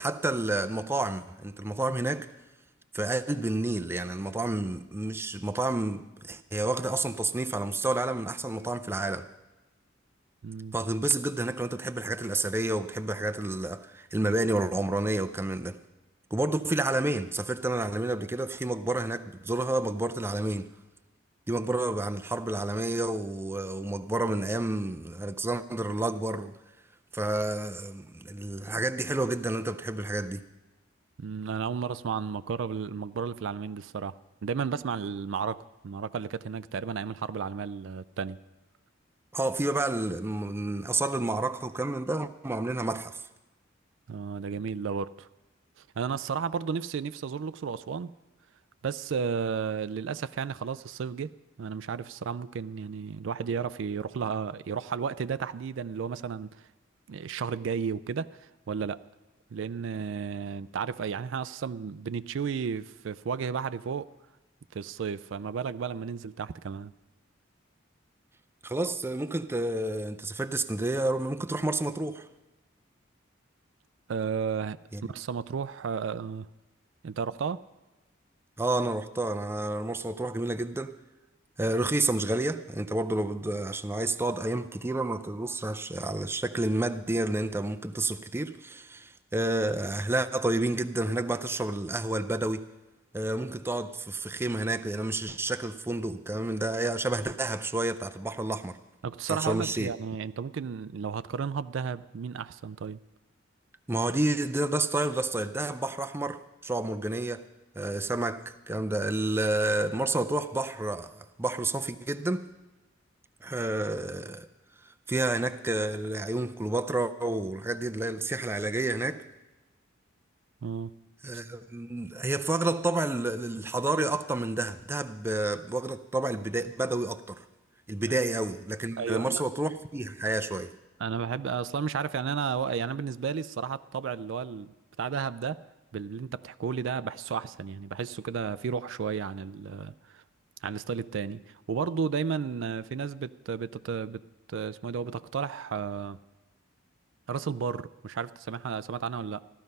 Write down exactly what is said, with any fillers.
حتى المطاعم، انت المطاعم هناك في قلب النيل، يعني المطاعم مش مطاعم، هي واخدة اصلا تصنيف على مستوى العالم من احسن المطاعم في العالم. مم. فهتنبسط جدا هناك لو انت بتحب الحاجات الاثريه وبتحب الحاجات ال- المباني والعمرانيه والكلام من ده. وبرضه في العلمين، سافرت انا العلمين قبل كده، في مقبره هناك بتزورها، مقبره العلمين. دي مقبره عن الحرب العالميه و- ومقبره من ايام الكسندر الاكبر. فالحاجات دي حلوه جدا لو انت بتحب الحاجات دي. مم، انا اول مره اسمع عن المقبره المقبره اللي في العلمين دي الصراحه. دايما بسمع المعركه المعركه اللي كانت هناك تقريبا ايام الحرب العالميه الثانيه. اه، في بقى ال- من اثار المعركه وكم من ده هم عاملينها متحف. اه ده جميل ده برضه. انا الصراحه برضه نفسي نفسي ازور الاقصر واسوان. بس آه للاسف يعني خلاص الصيف جه. انا مش عارف الصراحه، ممكن يعني الواحد يعرف يروح لها يروح على الوقت ده تحديدا اللي هو مثلا الشهر الجاي وكده، ولا لا؟ لان آه، انت عارف يعني احنا اساسا بنتشوي في في وجه بحري فوق في الصيف، فما بالك بقى لما ننزل تحت كمان. خلاص ممكن ت... انت سافرت اسكندريه، ممكن تروح مرسى مطروح. أه يعني مرسى مطروح أه انت رحتها؟ اه، انا رحتها، انا مرسى مطروح جميله جدا. آه، رخيصه مش غاليه، يعني انت برضه لو بد... عشان لو عايز تقعد ايام كتيره ما تبص على الش- على الشكل المادي اللي انت ممكن تصرف كتير. آه، اهلها طيبين جدا، هناك بقى تشرب القهوه البدوي. آه، ممكن تقعد في في خيمه هناك، لان مش الشكل الفندق والكلام من ده، هي شبه دهب شويه بتاعت البحر الاحمر، انا كنت بتاعت الصراحه اقول شرم لك الشيخ. يعني انت ممكن لو هتقارنها بدهب مين احسن طيب؟ ما هو دي ده, ده ستايل وده ستايل، دهب بحر احمر، شعاب مرجانيه، آه، سمك، الكلام ده. ال- مرسى مطروح بحر بحر صافي جدا. آه، فيها هناك آه، عيون كليوباترا والحاجات دي اللي هي السياحة العلاجية هناك. اه هي في واخدة الطابع ال- الحضاري أكتر من دهب. دهب آه، واخدة الطابع البدائي بدوي أكتر، البدائي قوي، لكن ايوه مرسى انا مطروح فيها حياة شوية. انا بحب اصلا مش عارف يعني انا يعني أنا بالنسبه لي الصراحه الطبع اللي هو ال- بتاع دهب ده باللي انت بتحكيه لي ده بحسه احسن، يعني بحسه كده في روح شويه عن ال عن الستايل التاني. وبرضه دايما في ناس بت بت بت اسمه ايه ده بتقترح آه، راس البر. مش عارف انت سامعها سمعت عنها ولا لا؟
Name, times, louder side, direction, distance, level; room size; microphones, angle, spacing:
voice 1, 0.0-2.3 2.9-9.3 10.7-15.8 16.3-20.7 21.5-26.5 27.1-30.4 39.3-43.2 68.6-72.3 74.9-75.1 78.6-81.0 81.6-92.7 93.1-98.8 99.3-99.9 103.9-107.4 107.8-112.4 113.4-114.5 115.1-119.2 121.2-127.4 127.9-130.7, right 2 dB, 10° right, 0.4 m, -30 dB
voice 2, 10.4-10.7 31.2-38.4 44.1-45.3 46.0-48.1 48.8-51.3 51.6-56.5 57.1-59.0 59.5-64.1 64.7-66.9 74.1-76.5 77.0-77.6 99.0-103.0 120.6-120.9 128.1-128.4 129.0-129.4 131.0-135.6 135.9-140.2 140.6-144.2 144.5-146.2 147.3-149.4, right 6 dB, 70° right, 0.4 m, -33 dB
15.0 x 12.5 x 5.4 m
head